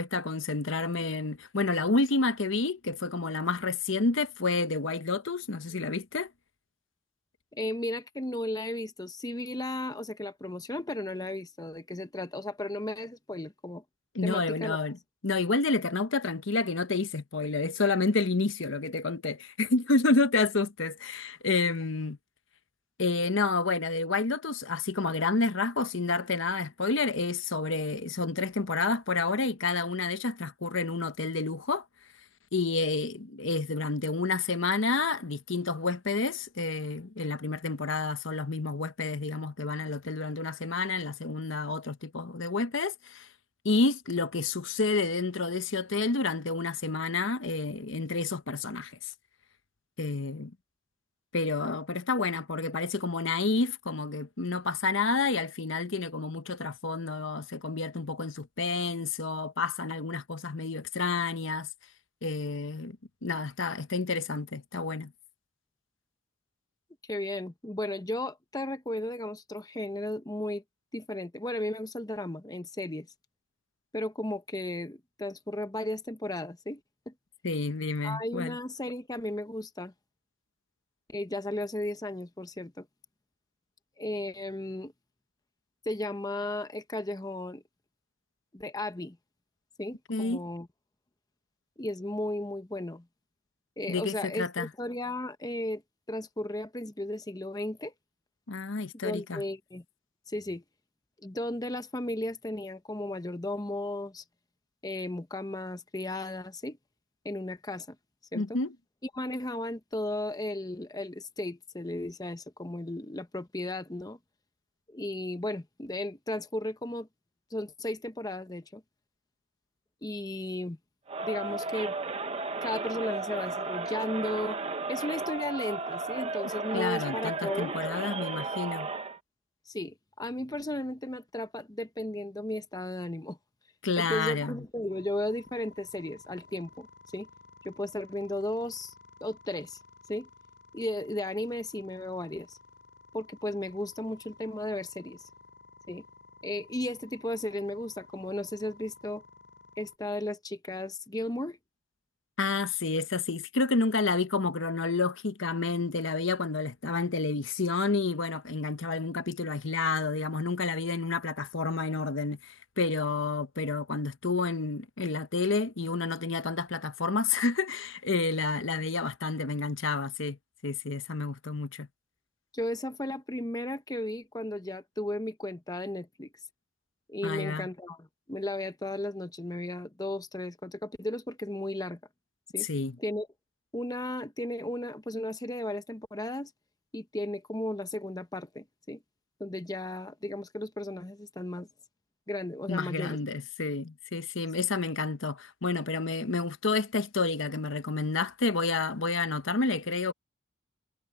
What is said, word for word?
cuesta concentrarme en... Bueno, la última que vi, que fue como la más reciente, fue The White Lotus, no sé si la viste. Eh, mira que no la he visto. Sí vi la, o sea, que la promocionan, pero no la he visto. ¿De qué se trata? O sea, pero no me des spoiler, como No, temática no, nomás. no, igual del Eternauta tranquila que no te hice spoiler, es solamente el inicio lo que te conté. No, no, no te asustes. Em, Eh, no, bueno, de White Lotus, así como a grandes rasgos, sin darte nada de spoiler, es sobre, son tres temporadas por ahora y cada una de ellas transcurre en un hotel de lujo y eh, es durante una semana distintos huéspedes. Eh, en la primera temporada son los mismos huéspedes, digamos, que van al hotel durante una semana, en la segunda otros tipos de huéspedes y lo que sucede dentro de ese hotel durante una semana eh, entre esos personajes. Eh, pero, pero está buena porque parece como naif, como que no pasa nada y al final tiene como mucho trasfondo, se convierte un poco en suspenso, pasan algunas cosas medio extrañas. Eh, nada, está, está interesante, está buena. Qué bien. Bueno, yo te recomiendo, digamos, otro género muy diferente. Bueno, a mí me gusta el drama en series, pero como que transcurre varias temporadas, ¿sí? Sí, dime, Hay ¿cuál? una serie que a mí me gusta, eh, ya salió hace diez años, por cierto. em, Se llama El Callejón de Abby, ¿sí? Ok. Como, y es muy, muy bueno. Eh, ¿De O qué sea, se esta trata? historia eh, transcurre a principios del siglo veinte, Ah, histórica. donde, sí, sí, donde las familias tenían como mayordomos, eh, mucamas, criadas, ¿sí? En una casa, ¿cierto? Ujú. Y manejaban todo el, el estate, se le dice a eso, como el- la propiedad, ¿no? Y bueno, de- transcurre como, son seis temporadas, de hecho, y digamos que cada personaje se va desarrollando. Es una historia lenta, ¿sí? Entonces no es Claro, para tantas todos. temporadas, me imagino. Sí, a mí personalmente me atrapa dependiendo mi estado de ánimo. Entonces, por Claro. eso te digo, yo veo diferentes series al tiempo, ¿sí? Yo puedo estar viendo dos o tres, ¿sí? Y de, de anime sí me veo varias, porque pues me gusta mucho el tema de ver series, ¿sí? Eh, y este tipo de series me gusta, como no sé si has visto esta de las chicas Gilmore. Ah, sí, es así. Sí, creo que nunca la vi como cronológicamente, la veía cuando la estaba en televisión y bueno, enganchaba algún capítulo aislado, digamos, nunca la vi en una plataforma en orden, pero, pero cuando estuvo en, en la tele y uno no tenía tantas plataformas, eh, la, la veía bastante, me enganchaba, sí, sí, sí, esa me gustó mucho. Yo esa fue la primera que vi cuando ya tuve mi cuenta de Netflix. Y me Ahí va. encantaba. Me la veía todas las noches, me veía dos, tres, cuatro capítulos porque es muy larga, ¿sí? Sí. Tiene una, tiene una, pues una serie de varias temporadas y tiene como la segunda parte, ¿sí? Donde ya, digamos que los personajes están más grandes, o sea, Más mayores. grandes, sí, sí, sí, esa me encantó. Bueno, pero me, me gustó esta histórica que me recomendaste, voy a, voy a anotármela y creo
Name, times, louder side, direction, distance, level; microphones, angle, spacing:
voice 1, 0.0-6.3 14.1-15.0 15.2-22.2 23.0-31.8 32.5-43.3 43.6-49.1 50.0-50.5 51.3-61.7 62.2-63.0 63.2-65.1 77.4-78.6 90.1-90.4 93.9-94.7 98.5-99.4 108.3-108.7 126.7-128.9 133.8-134.6 152.4-170.4 170.6-171.9 177.2-177.7 182.6-183.0 192.7-200.1, left 3 dB, 75° left, 0.9 m, -29 dB
voice 2, 7.5-13.8 14.2-14.8 67.0-70.6 70.9-73.1 73.9-76.8 77.1-77.2 78.0-79.9 81.1-82.9 84.0-84.9 85.8-87.6 88.5-89.2 89.8-90.7 91.8-93.0 93.8-95.8 96.1-97.9 99.0-99.8 100.3-100.6 101.2-104.2 104.8-106.8 107.2-108.0 108.3-108.6 109.0-114.2 114.9-117.1 117.5-118.8 120.0-120.8 121.2-122.0 122.6-124.6 124.9-127.8 129.7-133.4 134.0-136.9 137.1-137.3 137.6-138.9 139.2-139.8 140.1-140.3 140.7-142.6 143.1-145.2 145.9-146.0 146.4-149.2 149.8-151.6 172.5-176.3 177.1-182.0 182.5-182.7 183.0-183.3 183.7-186.5 186.9-189.0 189.4-191.7 192.3-193.2, left 1 dB, 20° left, 0.8 m, -35 dB
Crowd, 121.1-129.2, right 3 dB, 30° right, 0.9 m, -34 dB
sound 1, 134.9-150.0, left 4 dB, 55° left, 3.6 m, -55 dB
head